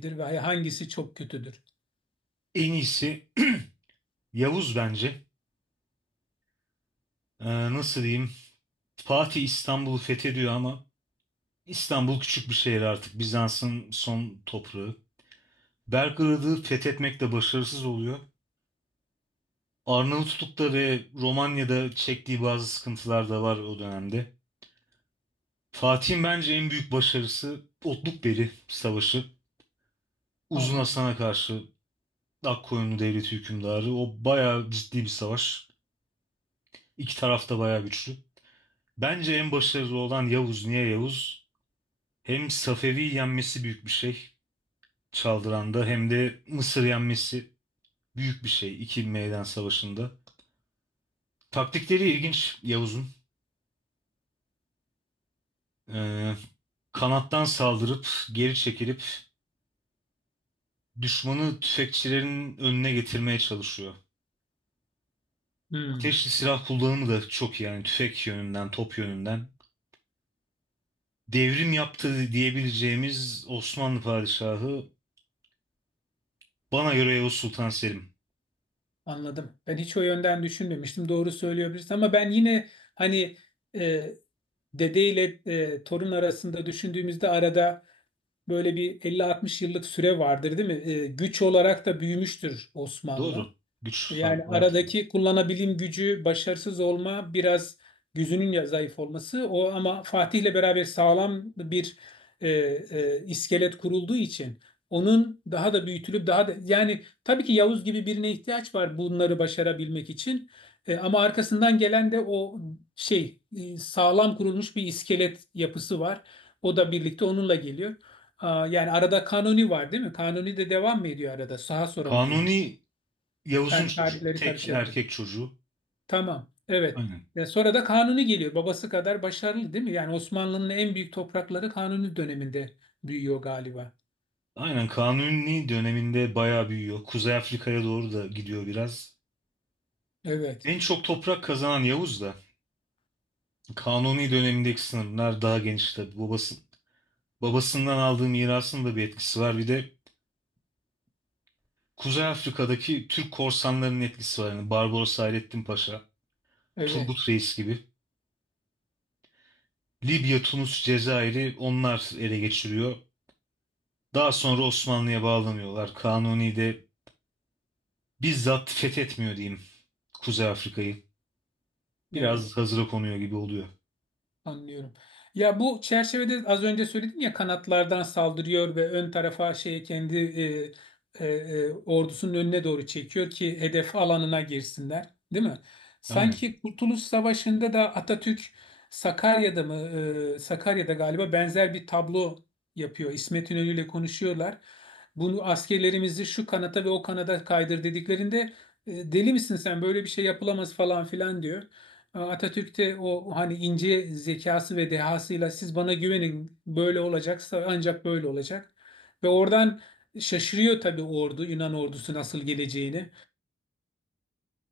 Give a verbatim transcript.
ve hangisi çok kötüdür? En iyisi Yavuz bence. Ee, nasıl diyeyim? Fatih İstanbul'u fethediyor ama İstanbul küçük bir şehir artık. Bizans'ın son toprağı. Belgrad'ı fethetmekte başarısız oluyor. Arnavutluk'ta ve Romanya'da çektiği bazı sıkıntılar da var o dönemde. Fatih'in bence en büyük başarısı Otlukbeli Savaşı. Uzun Anladım. Hasan'a karşı Akkoyunlu Devleti hükümdarı. O bayağı ciddi bir savaş. İki taraf da bayağı güçlü. Bence en başarılı olan Yavuz. Niye Yavuz? Hem Safevi yenmesi büyük bir şey. Çaldıran'da hem de Mısır yenmesi büyük bir şey. İki meydan savaşında. Taktikleri ilginç Yavuz'un. Ee, kanattan saldırıp geri çekilip düşmanı tüfekçilerin önüne getirmeye çalışıyor. Hmm. Ateşli silah kullanımı da çok iyi yani tüfek yönünden, top yönünden. Devrim yaptı diyebileceğimiz Osmanlı padişahı bana göre Yavuz Sultan Selim. Anladım. Ben hiç o yönden düşünmemiştim. Doğru söylüyor birisi ama ben yine hani e, dede ile e, torun arasında düşündüğümüzde arada böyle bir elli altmış yıllık süre vardır değil mi? E, güç olarak da büyümüştür Osmanlı. Doğru. Güç Yani farkı var. aradaki kullanabilim gücü, başarısız olma, biraz gücünün ya zayıf olması o ama Fatih'le beraber sağlam bir e, e, iskelet kurulduğu için onun daha da büyütülüp daha da yani tabii ki Yavuz gibi birine ihtiyaç var bunları başarabilmek için. E, ama arkasından gelen de o şey e, sağlam kurulmuş bir iskelet yapısı var. O da birlikte onunla geliyor. Aa, yani arada Kanuni var değil mi? Kanuni de devam mı ediyor arada? Sağa sonra mı geliyor? Kanuni Yavuz'un Ben çocuğu. tarihleri Tek karıştırdım. erkek çocuğu. Tamam. Evet. Aynen. Ve sonra da Kanuni geliyor. Babası kadar başarılı değil mi? Yani Osmanlı'nın en büyük toprakları Kanuni döneminde büyüyor galiba. Aynen Kanuni döneminde bayağı büyüyor. Kuzey Afrika'ya doğru da gidiyor biraz. Evet. En çok toprak kazanan Yavuz da. Kanuni dönemindeki sınırlar daha geniş tabii. Babası, babasından aldığı mirasın da bir etkisi var. Bir de Kuzey Afrika'daki Türk korsanlarının etkisi var. Yani Barbaros Hayrettin Paşa, Evet. Turgut Reis gibi. Libya, Tunus, Cezayir'i onlar ele geçiriyor. Daha sonra Osmanlı'ya bağlanıyorlar. Kanuni de bizzat fethetmiyor diyeyim Kuzey Afrika'yı. Biraz Evet. hazıra konuyor gibi oluyor. Anlıyorum. Ya bu çerçevede az önce söyledim ya kanatlardan saldırıyor ve ön tarafa şey kendi e, e, e, ordusunun önüne doğru çekiyor ki hedef alanına girsinler, değil mi? Aynen. Sanki Kurtuluş Savaşı'nda da Atatürk Sakarya'da mı e, Sakarya'da galiba benzer bir tablo yapıyor. İsmet İnönü ile konuşuyorlar. Bunu askerlerimizi şu kanata ve o kanada kaydır dediklerinde e, deli misin sen böyle bir şey yapılamaz falan filan diyor. Atatürk'te o hani ince zekası ve dehasıyla siz bana güvenin böyle olacaksa ancak böyle olacak. Ve oradan şaşırıyor tabii ordu Yunan ordusu nasıl geleceğini.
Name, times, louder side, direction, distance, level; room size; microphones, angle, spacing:
voice 1, 0.0-1.5 30.5-30.9 65.7-66.1 79.1-83.3 83.7-84.1 84.7-87.8 88.5-93.4 94.1-97.7 98.1-102.2 102.4-104.5 104.9-107.0 107.3-122.3 123.7-124.8 126.1-126.4 126.7-127.0 127.4-132.7 133.0-133.9 140.2-140.6 156.8-157.1 172.1-172.4 174.5-180.9 181.1-185.1 185.3-188.5 188.9-192.4 192.8-208.6 208.9-213.3, left 2 dB, 25° left, 0.6 m, -27 dB
voice 2, 2.5-3.6 4.3-5.2 7.4-8.5 9.0-10.8 11.7-14.9 15.9-18.2 19.9-24.2 25.7-29.2 30.5-31.6 32.4-35.6 37.0-38.1 39.0-41.4 42.2-44.3 45.1-47.4 48.2-50.1 51.5-53.1 55.9-56.5 56.9-59.2 61.0-64.0 66.0-69.5 71.3-74.8 76.7-78.0 93.2-93.5 93.8-94.6 122.0-122.7 123.5-125.5 127.0-127.2 134.6-139.1 140.6-142.4 143.8-146.6 147.4-149.8 152.0-156.0 156.9-157.8 160.0-163.0 164.1-166.8 168.2-169.8 170.2-170.9 172.1-173.7 186.1-186.4, right 1 dB, 15° right, 0.6 m, -27 dB
6.3 x 5.4 x 4.7 m
head